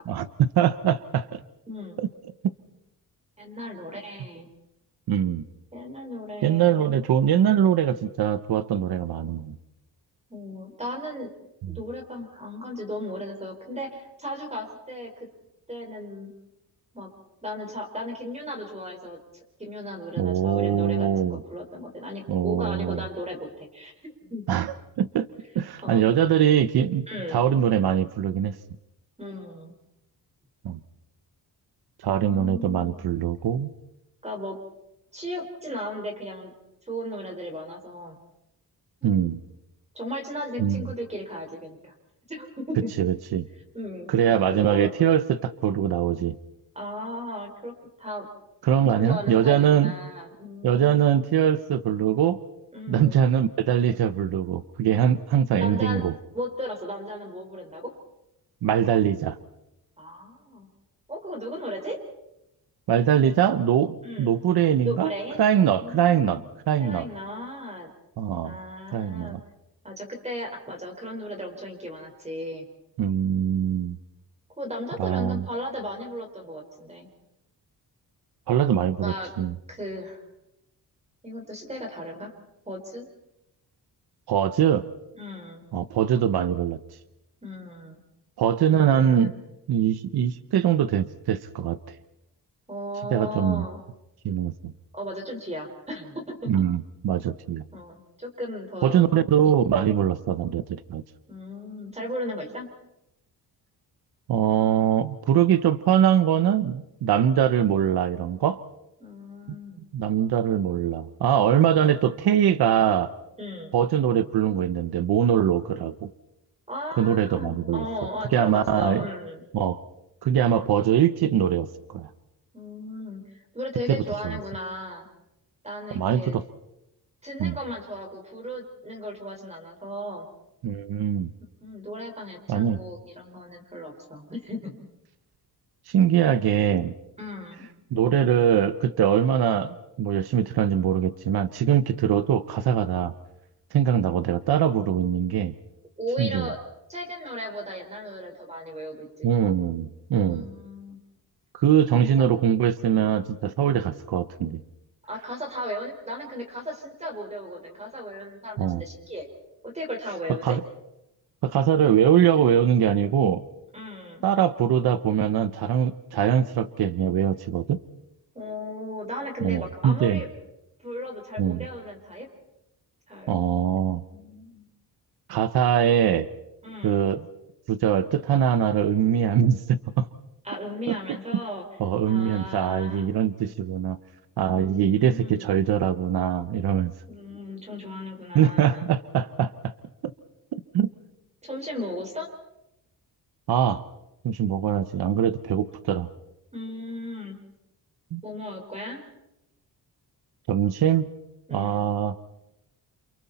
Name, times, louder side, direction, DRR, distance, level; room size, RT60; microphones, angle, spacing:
voice 1, 0.1-1.4 2.0-2.1 5.1-5.4 6.4-9.6 20.2-21.4 22.3-23.0 24.5-25.3 25.5-28.6 30.6-30.8 32.0-33.7 39.0-39.4 40.6-40.8 43.0-43.5 44.1-46.3 48.6-49.9 50.6-52.4 52.9-56.1 58.6-59.4 62.9-65.1 65.4-67.1 68.2-68.6 68.9-69.4 73.0-74.0 75.0-75.4 78.5-79.5 84.3-84.8 85.7-86.8 88.4-89.3 89.7-91.8 93.1-93.6 94.2-94.7 96.5-97.6 98.8-101.0 104.3-108.6 109.9-113.1 113.7-116.1 117.0-117.9 118.3-119.0 119.5-119.8 120.2-122.1 123.9-124.4 125.9-126.4 127.4-127.6 130.6-131.3 132.5-132.8 135.9-136.9 137.9-143.1 143.7-145.5 146.2-146.5 149.2-150.5 151.5-154.6 158.6-158.8 160.3-160.6 161.4-163.4 164.2-167.8 169.4-170.2 171.4-171.6 173.3-174.0 175.3-176.3 176.8-177.2 177.7-180.1 180.9-181.0 181.8-184.0 184.4-186.9 188.3-189.7 190.7-190.9 193.5-193.8 194.2-196.1 198.1-198.2 200.5-201.1 201.5-202.1, right 9 dB, 70° right, 13 dB, 1.0 m, -22 dB
voice 2, 1.7-2.0 3.4-4.5 5.7-6.9 10.3-11.3 11.7-15.3 15.7-16.3 16.9-17.1 17.4-19.2 19.6-23.9 24.2-24.5 25.8-26.1 27.1-27.4 29.2-29.7 32.2-32.9 34.2-34.6 35.1-36.5 36.9-38.2 39.0-39.2 39.9-41.9 42.3-42.9 43.7-44.9 46.7-47.7 48.0-48.3 48.8-51.2 52.7-53.2 55.6-56.0 56.3-57.9 60.0-60.7 61.1-62.0 64.0-64.3 64.8-65.4 65.8-66.4 66.8-67.9 68.4-69.4 69.8-72.7 74.6-77.1 79.0-79.3 79.7-80.2 81.2-82.3 82.7-83.1 85.1-85.6 87.4-88.0 88.7-89.4 92.7-93.8 94.9-96.5 97.7-99.1 101.3-102.7 109.0-109.8 113.4-113.7 116.7-119.4 122.5-125.1 125.6-126.4 127.2-130.3 131.6-134.7 137.2-137.7 146.0-146.6 146.9-149.3 150.2-151.0 151.9-152.3 155.1-159.3 159.6-160.6 163.7-164.2 168.3-170.3 170.8-172.3 173.1-173.3 173.7-174.7 176.6-177.0 180.4-181.6 182.0-183.1 184.5-185.4 187.1-188.9 191.4-192.3 196.5-197.4 198.2-199.0 201.5-201.9, equal, 15° right, 3 dB, 4.9 m, -36 dB
29.5 x 27.5 x 4.3 m, 0.87 s
cardioid pair, 130°, 39 cm